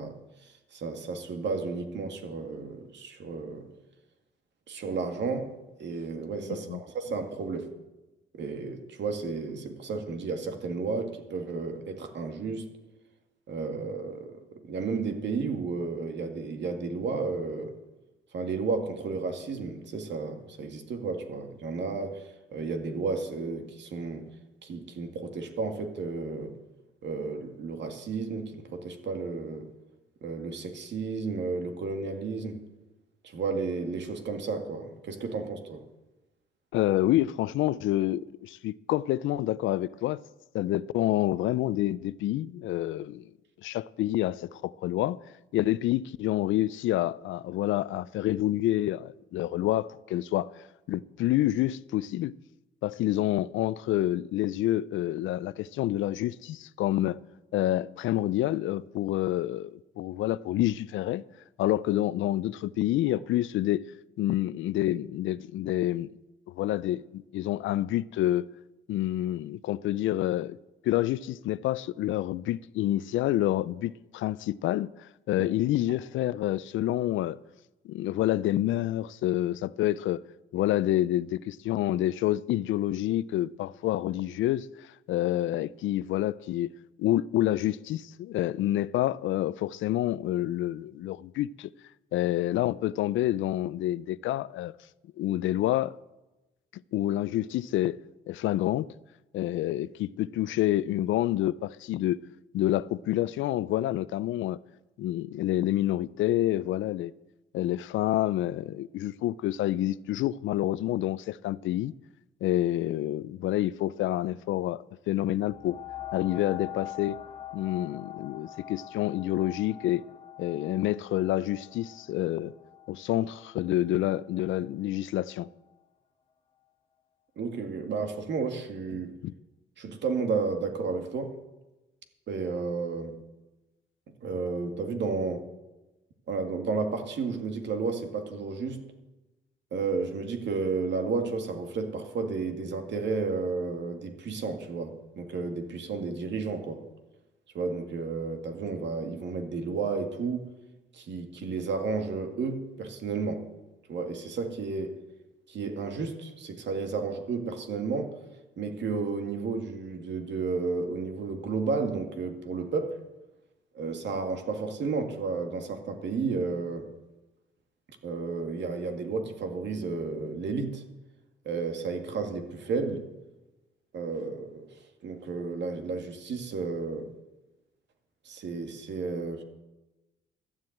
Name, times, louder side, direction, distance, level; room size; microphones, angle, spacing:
voice 1, 0.0-3.7 4.7-5.5 5.8-7.7 8.3-12.7 13.5-17.8 18.3-24.3 24.6-26.5 27.0-29.7 30.2-32.7 33.2-35.8 75.4-75.5 127.4-129.1 129.8-131.3 132.3-133.2 134.2-135.5 136.3-138.8 139.7-146.8 147.5-150.5 150.9-153.4 153.9-155.0 155.5-158.1 158.6-163.0 163.7-166.9 168.0-170.8 171.5-173.1 173.9-174.7 175.0-177.1 178.3-179.4, right 4 dB, 65° right, 1.9 m, -32 dB
voice 2, 6.5-6.8 36.7-40.2 40.5-43.2 43.6-45.2 45.5-52.4 52.8-57.2 57.5-61.2 61.6-63.8 64.2-66.1 66.5-68.5 68.9-70.6 70.8-77.4 77.8-80.2 80.5-86.7 87.0-91.7 92.1-94.7 95.2-96.0 96.9-98.0 98.3-98.9 99.3-102.2 102.5-104.6 105.0-107.1 107.5-111.9 112.4-115.8 116.1-117.2 117.5-120.0 120.4-122.5 122.9-125.5 129.2-129.3, left 14 dB, 80° left, 0.4 m, -28 dB
sound 1, 115.4-124.7 125.3-125.4, left 11 dB, 25° left, 1.3 m, -44 dB
12.5 x 7.7 x 8.4 m
cardioid pair, 90°, 20 cm